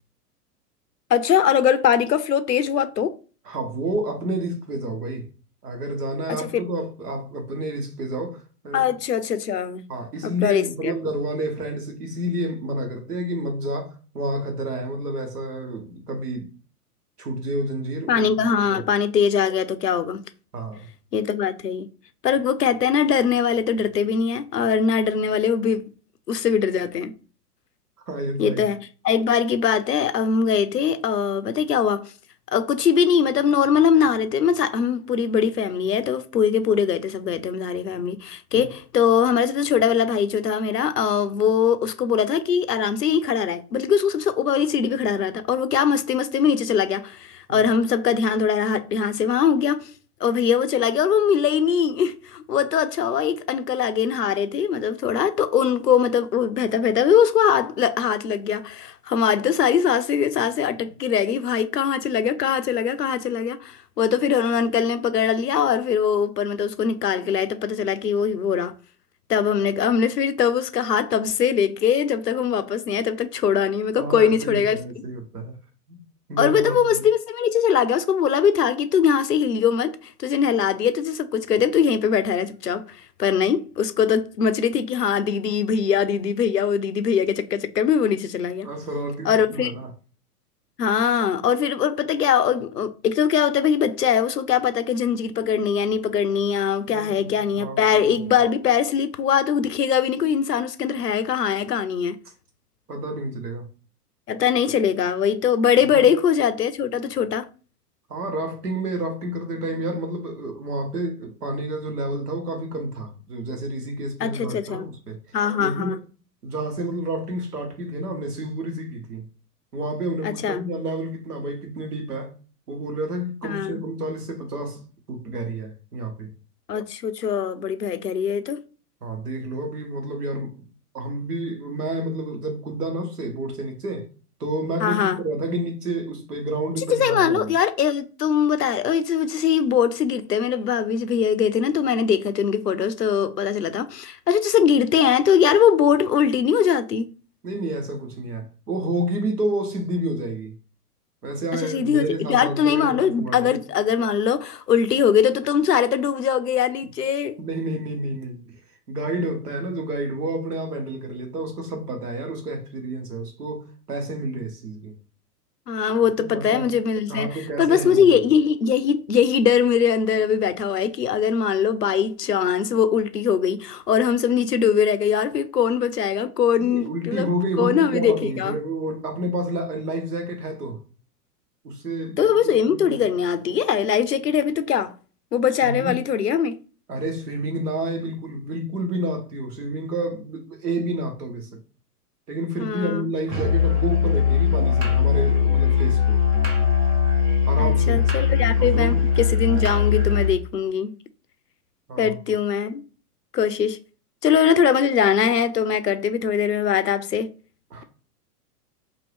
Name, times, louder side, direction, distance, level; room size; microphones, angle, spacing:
voice 1, 1.1-3.1 6.4-6.6 8.7-9.8 10.4-10.9 18.1-20.2 21.1-21.9 22.2-25.8 26.3-27.1 28.4-28.8 29.0-32.1 32.5-49.9 50.2-68.7 69.3-74.8 76.4-88.7 89.3-89.7 90.8-102.2 104.3-107.5 114.2-114.9 115.3-116.0 120.2-120.6 123.4-123.8 126.7-128.6 134.8-135.2 136.9-147.1 151.6-157.4 165.7-167.3 167.6-177.3 177.6-178.5 182.2-184.9 185.3-186.6 192.6-193.0 197.6-199.0 199.3-201.0 202.0-202.8 203.3-203.8 204.2-207.3, left 8 dB, 90° left, 0.6 m, -21 dB
voice 2, 3.4-5.3 5.6-8.8 9.9-16.5 17.2-18.3 18.7-18.8 20.5-20.8 28.1-28.7 38.5-38.7 47.5-47.6 73.9-75.5 75.9-76.0 76.3-77.0 88.6-89.9 96.9-97.8 98.1-98.2 102.9-103.7 105.8-106.1 108.1-115.2 115.6-116.0 116.4-119.3 119.7-122.3 122.7-126.3 129.0-130.7 130.9-134.1 134.4-137.5 147.4-150.6 151.2-153.6 157.4-158.6 158.9-164.9 166.2-166.7 167.1-168.1 176.6-180.8 181.6-183.0 185.6-186.0 186.9-191.6 192.3-196.2 197.5-198.0 198.6-199.0 201.9-202.2 207.7-207.8, right 1 dB, 75° right, 1.2 m, -29 dB
Musical instrument, 193.3-200.4, left 7 dB, 15° right, 0.4 m, -20 dB
2.7 x 2.6 x 3.3 m
figure-of-eight pair, 105°, 47 cm